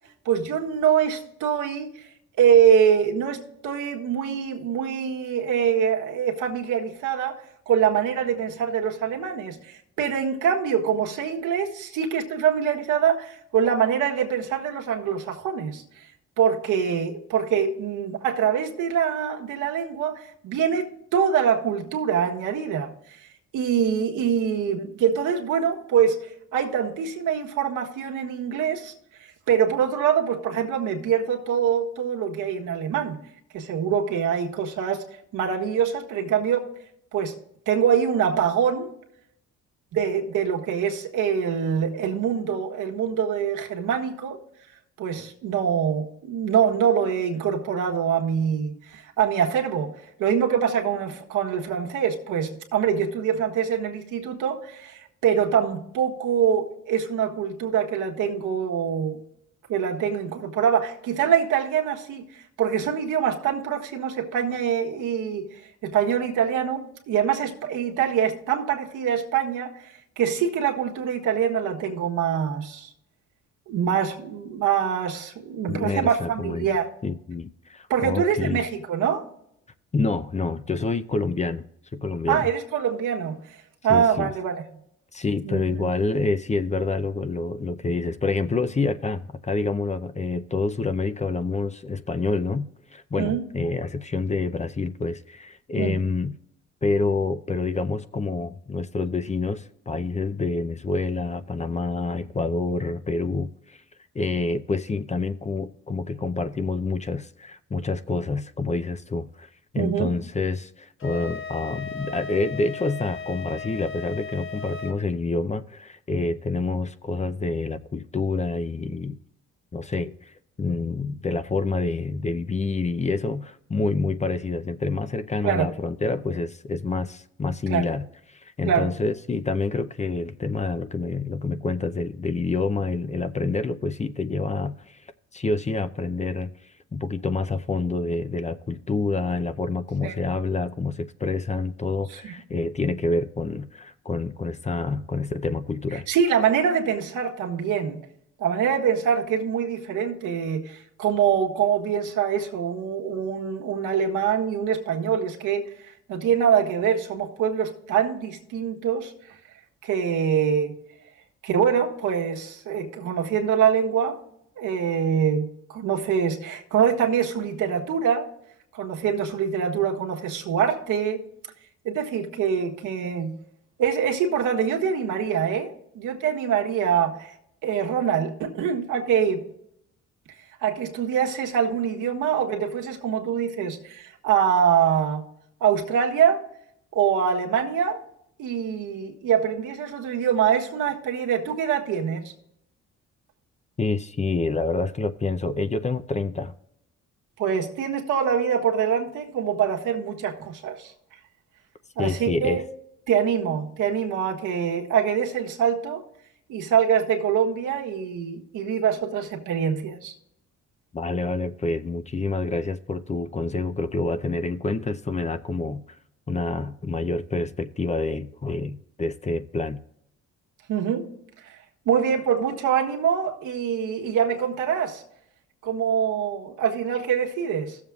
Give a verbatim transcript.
Pues yo no estoy, eh, no estoy muy, muy eh, eh, familiarizada con la manera de pensar de los alemanes, pero en cambio, como sé inglés, sí que estoy familiarizada con la manera de pensar de los anglosajones, porque, porque mm, a través de la, de la lengua viene toda la cultura añadida. Y, y, y entonces, bueno, pues hay tantísima información en inglés, pero por otro lado, pues por ejemplo, me pierdo todo, todo lo que hay en alemán, que seguro que hay cosas maravillosas, pero en cambio, pues tengo ahí un apagón de, de lo que es el, el mundo, el mundo de germánico, pues no, no, no lo he incorporado a mi, a mi acervo. Lo mismo que pasa con el, con el francés, pues hombre, yo estudié francés en el instituto, pero tampoco es una cultura que la tengo, que la tengo incorporada. Quizás la italiana sí, porque son idiomas tan próximos, España y, y español e italiano, y además es, Italia es tan parecida a España que sí que la cultura italiana la tengo más, más, más, me parece más Inmersa, como dices. familiar. Ujú. Porque tú Ok. eres de México, ¿no? No, no, yo soy colombiano, soy Ah, colombiano. eres colombiano. Sí, Ah, sí. vale, vale. Sí, pero igual eh, sí es verdad lo, lo, lo que dices. Por ejemplo, sí, acá, acá digámoslo, eh, todo Sudamérica hablamos español, ¿no? Bueno, Mm, eh, a excepción de Brasil, pues. mm, Em, pero, pero digamos como nuestros vecinos, países de Venezuela, Panamá, Ecuador, Perú, eh, pues sí, también como, como que compartimos muchas, muchas cosas, como dices tú. ujú. Entonces, eh, ah, de, de hecho, hasta con Brasil, a pesar de que no compartimos el idioma, eh, tenemos cosas de la cultura y, no sé, mm, de la forma de, de vivir y eso, muy, muy parecidas. Entre más cercano a la Claro, frontera, pues es, es más, más claro, similar. claro. Entonces, sí, también creo que el tema de lo que me, lo que me cuentas del, del idioma, el, el aprenderlo, pues sí, te lleva sí o sí a aprender un poquito más a fondo de, de la cultura, en la forma como se Sí, habla, cómo se expresan, todo sí. eh, tiene que ver con, con, con esta, con este tema cultural. Sí, la manera de pensar también. La manera de pensar que es muy diferente. Cómo, cómo piensa eso un, un- un alemán y un español. Es que no tiene nada que ver. Somos pueblos tan distintos que, que bueno, pues eh, conociendo la lengua, eh, conoces, conoces también su literatura. Conociendo su literatura, conoces su arte. Es decir, que, que es, es importante. Yo te animaría, ¿eh? Yo te animaría, eh, Ronald, a que, a que estudiases algún idioma o que te fueses, como tú dices, a Australia o a Alemania y, y aprendieses otro idioma. Es una experiencia. ¿Tú qué edad tienes? Sí, sí, la verdad es que lo pienso. Eh, yo tengo treinta. Pues tienes toda la vida por delante como para hacer muchas cosas. Sí, Así sí, es. que te animo, te animo a que, a que des el salto y salgas de Colombia y, y vivas otras experiencias. Vale, vale, pues muchísimas gracias por tu consejo. Creo que lo voy a tener en cuenta. Esto me da como una mayor perspectiva de, de, de este plan. Ujú. Muy bien, pues mucho ánimo y, y ya me contarás cómo al final qué decides.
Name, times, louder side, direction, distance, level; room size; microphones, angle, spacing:
voice 1, 0.2-2.0 2.4-15.8 16.4-23.2 23.5-28.9 29.5-33.2 33.5-35.1 35.3-36.7 37.1-37.4 37.7-38.9 39.9-44.4 45.0-49.9 50.2-59.2 59.7-65.5 65.8-72.9 73.7-76.9 77.9-79.2 82.3-83.4 83.8-84.6 85.4-85.9 93.2-93.4 95.8-96.0 109.8-110.1 125.4-125.7 127.7-127.9 128.6-128.9 140.0-140.1 142.1-142.3 146.1-148.0 148.4-159.1 159.8-160.8 161.4-164.2 164.6-168.3 168.7-171.2 171.8-173.4 173.8-177.3 177.6-179.5 180.6-185.2 185.6-186.5 186.9-188.0 188.4-192.3 197.4-200.9 202.0-202.6 203.1-206.0 206.5-210.1 220.7-221.1 221.4-221.5 221.8-225.0 225.6-227.8, right 8 dB, 90° right, 1.5 m, -24 dB
voice 2, 75.7-76.7 77.0-78.6 79.9-81.6 81.9-82.5 83.9-84.3 85.1-96.3 96.8-103.8 104.1-109.5 109.7-119.2 119.7-135.0 135.3-136.5 136.9-146.0 193.8-196.5 202.0-202.6 210.9-216.0 216.3-219.8, left 3 dB, 25° left, 0.6 m, -27 dB
Wind instrument woodwind instrument, 111.0-115.0, left 4 dB, 45° left, 1.3 m, -36 dB
17.0 x 7.3 x 2.4 m
cardioid pair, 90°, 30 cm